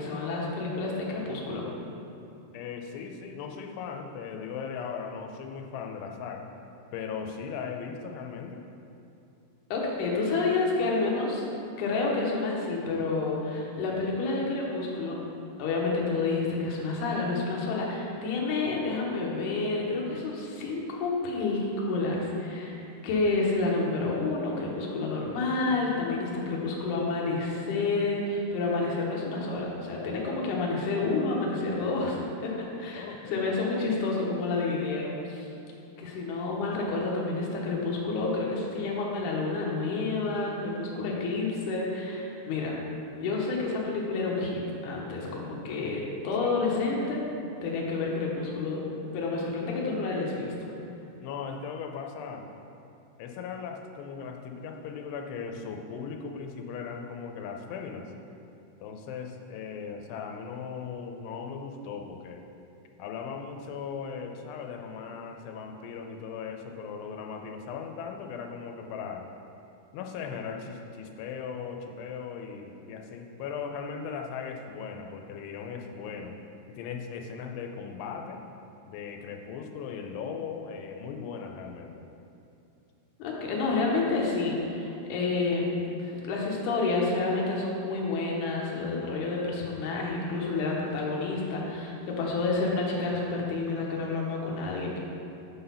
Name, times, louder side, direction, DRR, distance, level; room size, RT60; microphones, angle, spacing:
voice 1, 0.0-1.7 9.7-11.5 11.8-15.2 15.6-35.5 36.0-42.8 43.2-47.2 47.6-48.8 49.1-50.5 83.2-95.0, left 3 dB, 70° left, -2 dB, 2.0 m, -29 dB
voice 2, 2.5-6.5 6.9-8.6 32.9-33.5 51.2-52.5 53.2-58.1 58.8-62.5 63.0-69.3 69.9-76.3 76.8-78.4 78.9-82.1, left 6 dB, 85° left, 3 dB, 2.7 m, -38 dB
8.2 x 3.9 x 5.5 m, 2.7 s
omnidirectional pair, 4.7 m